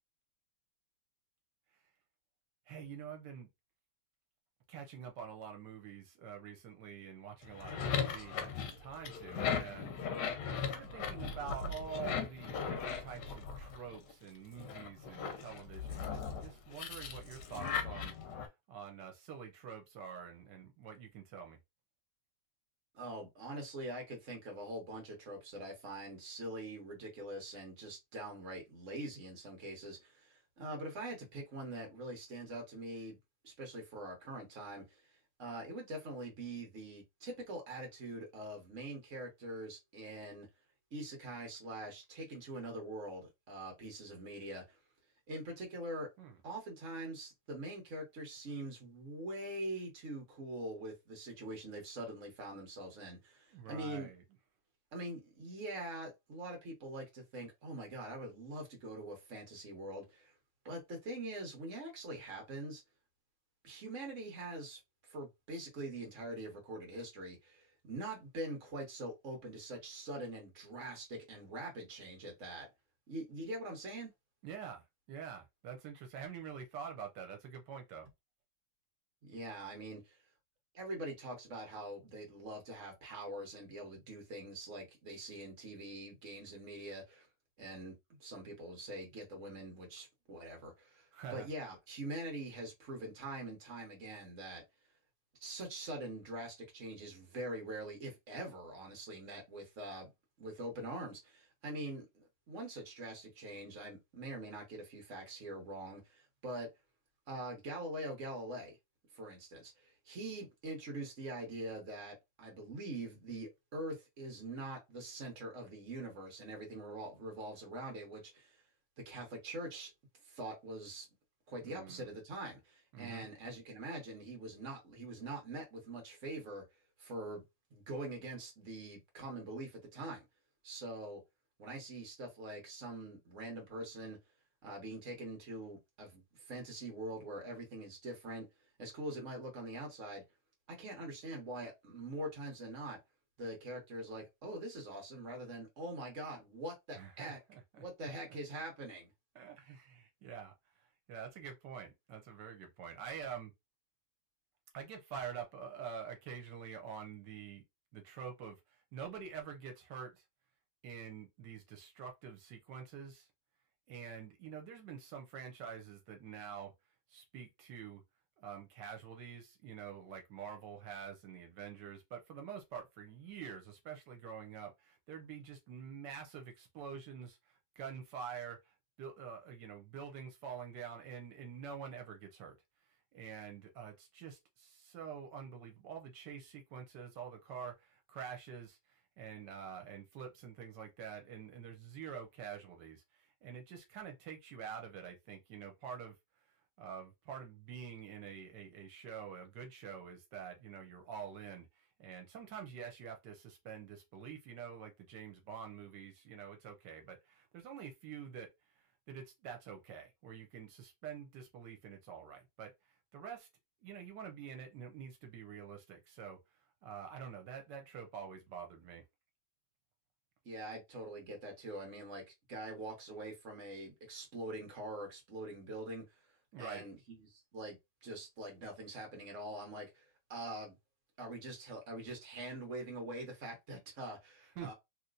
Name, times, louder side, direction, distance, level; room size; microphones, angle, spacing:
voice 1, 2.7-3.5 4.7-9.9 10.7-18.1 18.7-21.6 46.2-46.4 53.5-54.2 74.4-74.8 75.1-78.1 91.1-91.5 121.6-122.1 122.9-123.3 146.9-148.1 149.3-150.5 150.8-153.5 154.7-157.6 157.9-160.2 160.8-163.3 163.9-166.7 167.1-168.0 168.4-177.4 177.8-182.6 183.1-188.8 189.2-196.1 196.8-208.5 208.8-212.7 213.1-213.5 213.8-216.4 216.8-219.0 226.5-226.8 234.4-234.7, right 7 dB, 85° right, 1.3 m, -47 dB
sound 1, 7.4-14.1 14.6-18.5, left 6 dB, 85° left, 1.4 m, -38 dB
voice 2, 22.9-33.2 33.4-35.0 35.4-40.5 40.9-44.8 45.3-46.1 46.4-54.1 54.9-60.3 60.6-62.8 63.6-64.8 65.1-72.7 73.1-74.1 79.2-80.2 80.7-87.3 87.6-87.9 88.2-94.6 95.4-100.1 100.4-106.7 107.3-108.8 109.1-109.7 110.1-118.5 119.0-119.9 120.2-121.1 121.5-126.6 127.0-127.4 127.7-130.2 130.6-131.2 131.6-134.2 134.6-138.5 138.8-140.2 140.7-143.0 143.4-147.4 147.8-149.1 220.4-222.2 222.5-226.0 226.6-227.8 228.0-230.0 230.3-230.8 231.2-234.7, right 1 dB, 50° right, 1.4 m, -44 dB
3.2 x 2.9 x 2.5 m
omnidirectional pair, 1.9 m